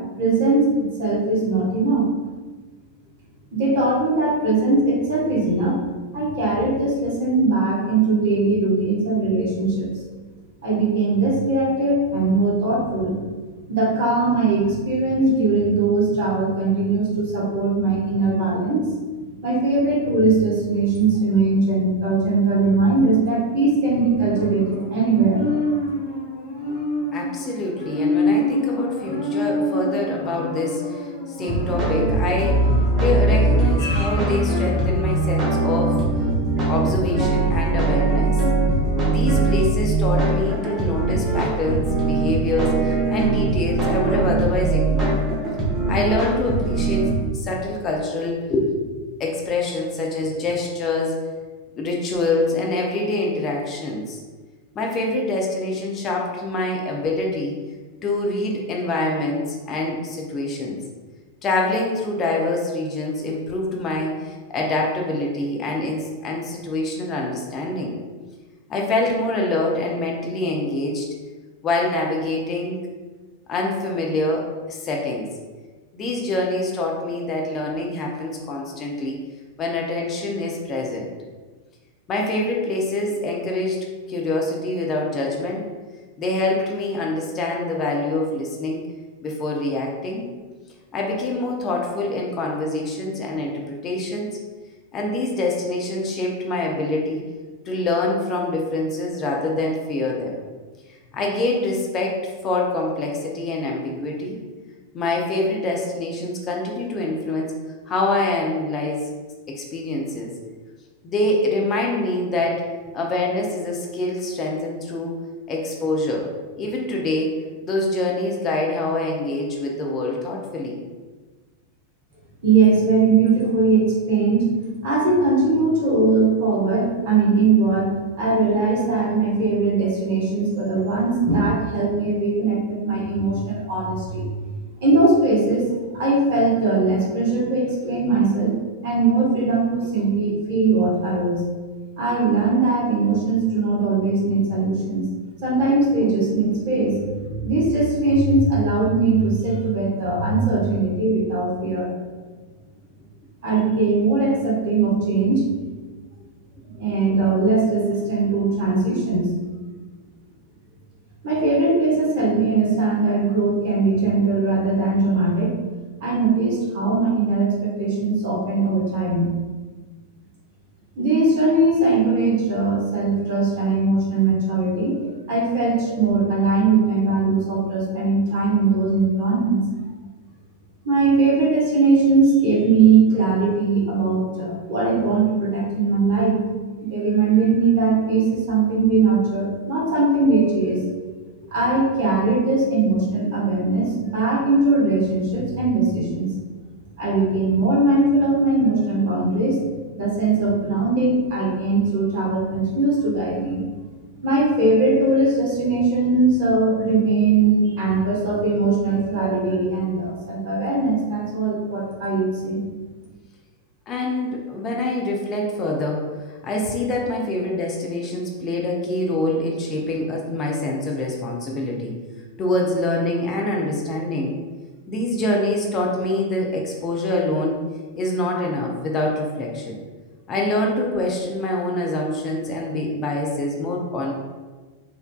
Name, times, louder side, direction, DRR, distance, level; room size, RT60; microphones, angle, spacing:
voice 1, 0.2-2.1 3.5-5.8 6.1-9.9 10.6-13.2 13.7-18.8 19.4-25.4 122.4-134.3 134.8-138.5 138.8-141.4 142.0-145.0 145.4-151.9 153.4-155.4 156.7-159.3 161.2-165.5 166.0-169.3 171.0-175.0 175.3-179.6 180.8-186.4 186.8-190.8 191.5-196.3 197.0-203.6 204.2-212.6, right 3 dB, 50° right, -4 dB, 1.2 m, -20 dB
sound 1, 24.3-35.8 36.2-36.3, left 1 dB, 65° left, 0.8 m, -27 dB
voice 2, 27.1-32.7 33.0-36.0 36.7-38.4 39.0-45.2 45.9-47.1 47.3-51.2 51.7-54.2 54.7-57.6 58.0-60.8 61.4-68.0 68.7-71.1 71.6-72.8 73.5-75.3 75.9-79.2 79.6-81.1 82.1-83.8 84.1-85.6 86.2-88.8 89.2-90.3 90.9-94.4 94.9-97.2 97.7-100.4 101.1-104.4 104.9-107.5 107.9-109.1 109.5-110.3 111.0-112.7 112.9-115.1 115.5-116.3 116.6-117.3 117.6-120.8 213.9-222.0 222.4-224.4 224.9-227.6 227.9-229.8 230.3-234.1, left 2 dB, 30° left, -1 dB, 0.5 m, -25 dB
sound 2, 31.5-47.1, right 2 dB, 25° right, 1.0 m, -21 dB
4.2 x 2.5 x 2.2 m, 1.3 s
figure-of-eight pair, 90°, 0 cm